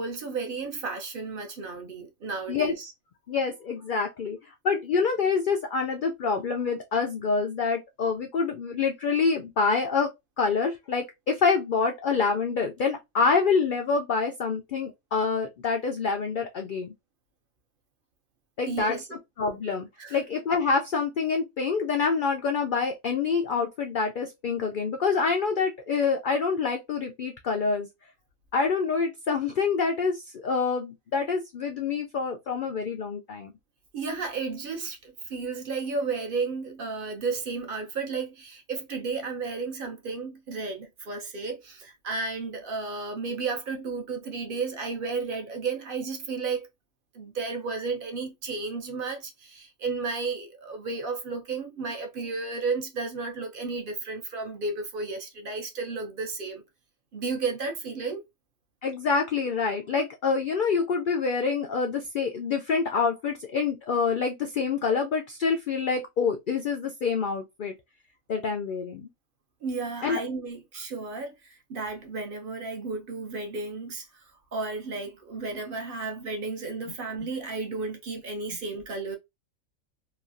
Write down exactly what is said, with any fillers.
Also very in fashion much nowadays nowadays. Yes, yes, exactly. But you know, there is just another problem with us girls that uh, we could literally buy a color. Like, if I bought a lavender, then I will never buy something uh, that is lavender again. Like, that's Yes. the problem. Like, if I have something in pink, then I'm not gonna buy any outfit that is pink again, because I know that uh, I don't like to repeat colors. I don't know. It's something that is uh, that is with me for from a very long time. Yeah, it just feels like you're wearing uh, the same outfit. Like if today I'm wearing something red, for say, and uh, maybe after two to three days I wear red again, I just feel like there wasn't any change much in my way of looking. My appearance does not look any different from day before yesterday. I still look the same. Do you get that feeling? Exactly right. Like uh, you know, you could be wearing uh, the same different outfits in uh, like the same color, but still feel like, oh, this is the same outfit that I'm wearing. Yeah, And I make sure that whenever I go to weddings or like whenever I have weddings in the family, I don't keep any same color.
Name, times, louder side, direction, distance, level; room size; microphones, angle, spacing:
voice 1, 0.0-2.9 18.6-19.1 20.0-20.2 33.9-46.7 47.1-56.6 57.1-58.2 69.6-79.2, right 4 dB, 55° right, 0.7 m, -33 dB
voice 2, 3.3-4.4 4.6-10.1 10.4-16.9 18.6-19.0 19.4-27.9 28.5-33.5 58.8-67.7 68.3-69.1 70.0-70.2, left 5 dB, 75° left, 0.4 m, -26 dB
3.0 x 2.3 x 2.5 m
omnidirectional pair, 1.4 m